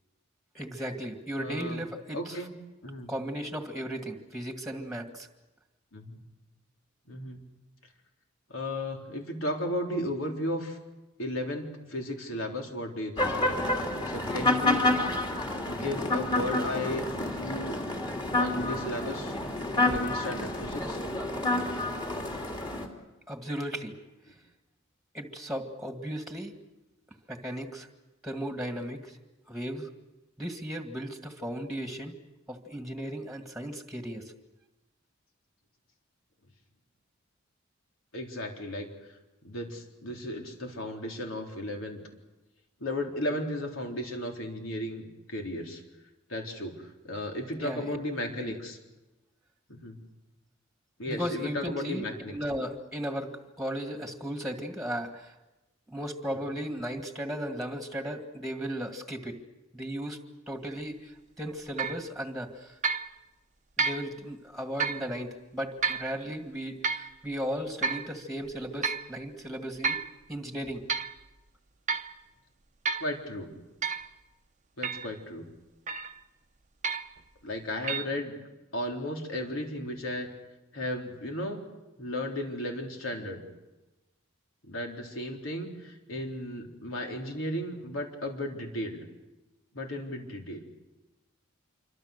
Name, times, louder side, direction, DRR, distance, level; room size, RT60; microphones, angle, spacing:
voice 1, 0.5-2.4 3.1-5.3 23.3-24.0 25.1-26.5 27.3-27.9 28.2-29.1 29.5-29.9 30.4-32.2 32.5-34.3 47.6-48.0 48.4-48.5 51.1-55.3 55.9-59.4 59.7-60.2 60.5-62.8 63.8-70.0 70.3-70.8, equal, ahead, 4 dB, 1.9 m, -36 dB
voice 2, 1.4-1.8 2.1-2.5 2.8-3.1 5.9-6.2 7.1-7.4 8.5-10.8 11.2-14.9 15.7-17.8 18.4-19.3 19.7-21.0 38.1-38.9 39.4-42.0 42.8-45.8 46.3-48.8 49.7-50.0 51.0-52.3 56.5-56.6 73.0-73.5 74.8-75.5 77.4-78.3 78.7-80.3 80.7-81.6 82.0-83.4 84.6-89.1 89.7-90.6, left 1 dB, 80° left, 1 dB, 3.9 m, -35 dB
sound 1, 13.2-22.9, left 2 dB, 25° left, 3.1 m, -29 dB
golpeando cosas metalicas, 61.8-62.0 62.8-63.1 63.8-64.1 64.8-65.0 65.8-66.1 66.8-67.1 67.8-68.1 68.8-69.1 69.8-70.1 70.6-71.1 71.9-72.1 72.9-73.1 73.8-74.1 74.8-75.1 75.9-76.2 76.8-77.2 77.8-78.1, right 5 dB, 35° right, 0.8 m, -30 dB
26.5 x 24.5 x 6.7 m, 1.0 s
head